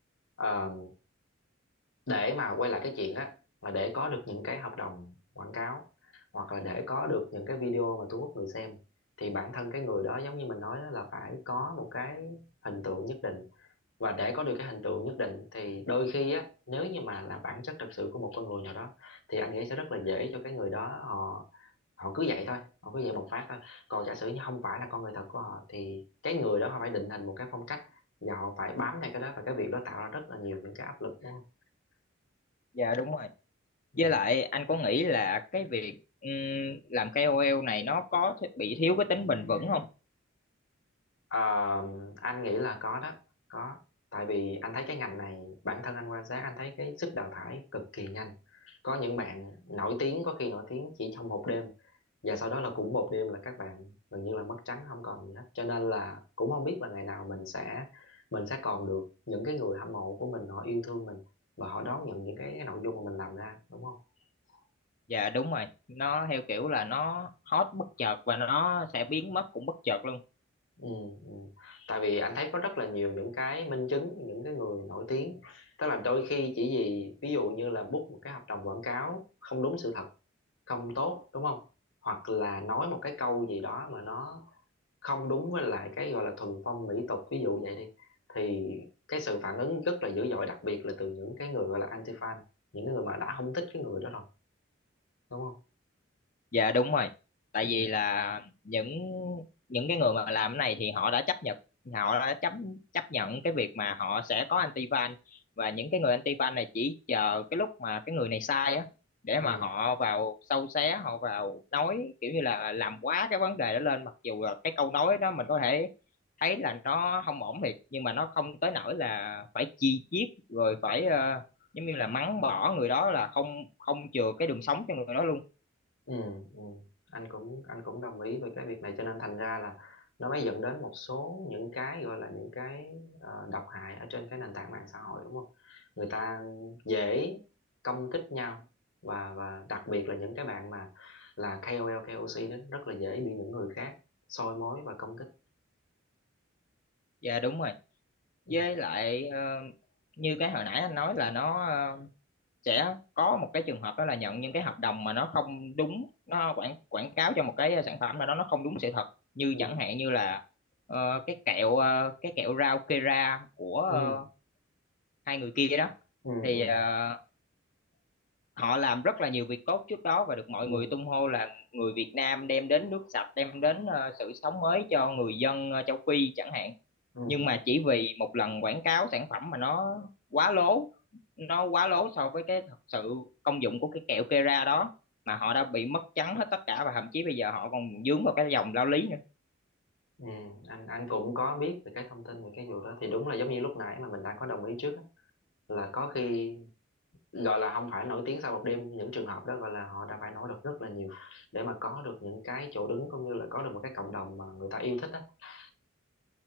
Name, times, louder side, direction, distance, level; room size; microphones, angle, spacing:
voice 1, 0.4-0.9 2.1-3.3 3.6-5.8 6.3-8.8 9.2-13.5 14.0-21.7 22.0-27.9 28.2-31.4 33.9-34.1 41.3-43.2 43.5-43.8 44.1-48.3 48.6-51.7 52.2-61.2 61.6-64.0 70.8-80.1 80.7-81.6 82.0-84.4 85.0-87.9 88.3-92.4 92.7-94.2 95.3-95.6 97.6-97.9 109.4-109.7 126.1-137.4 137.8-138.6 139.0-143.9 144.3-145.3 148.5-148.6 159.5-159.8 163.9-164.2 166.2-166.8 170.6-170.9 177.1-177.5 190.2-195.0 195.7-196.7 197.3-205.7, left 3 dB, 75° left, 1.4 m, -35 dB
voice 2, 32.7-33.3 34.0-39.9 65.1-70.2 96.5-97.1 97.5-99.4 99.7-101.5 101.9-105.2 105.6-108.9 109.2-115.9 116.4-121.4 121.7-125.4 147.2-147.8 148.5-149.7 150.2-152.1 152.6-159.0 159.4-160.4 160.9-164.3 165.3-165.9 166.4-167.2 168.6-176.7 177.3-180.9 181.4-184.9 185.3-189.2, left 4 dB, 45° left, 0.7 m, -30 dB
7.4 x 3.3 x 4.5 m
head